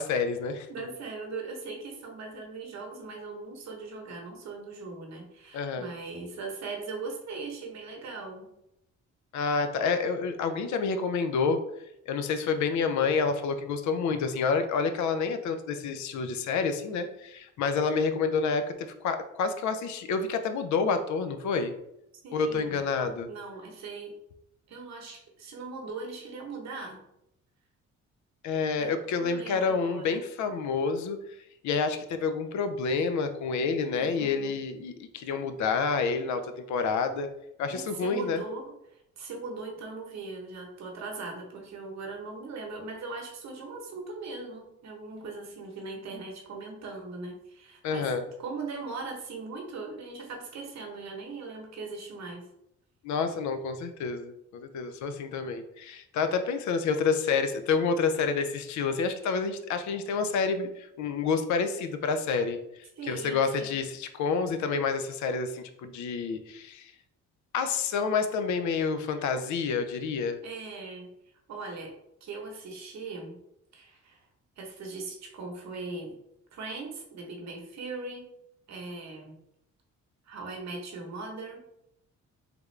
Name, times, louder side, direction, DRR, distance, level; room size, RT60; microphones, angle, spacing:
voice 1, 0.0-0.9 5.5-5.9 9.3-11.6 12.1-21.7 22.3-23.3 28.4-31.2 31.6-37.3 37.6-38.4 47.8-48.2 53.0-62.6 63.0-66.9 67.5-70.4, left 5 dB, 70° left, 8 dB, 0.5 m, -28 dB
voice 2, 0.7-8.5 22.2-22.8 23.3-24.1 24.7-27.0 28.8-30.2 33.9-34.5 37.7-48.1 48.4-52.5 63.0-63.8 70.4-71.1 71.5-72.0 72.2-73.4 73.7-74.2 74.6-76.2 76.5-78.3 78.7-79.4 80.3-81.6, right 3 dB, 65° right, 1 dB, 0.9 m, -40 dB
3.4 x 2.4 x 3.2 m, 0.81 s
cardioid pair, 90°, 30 cm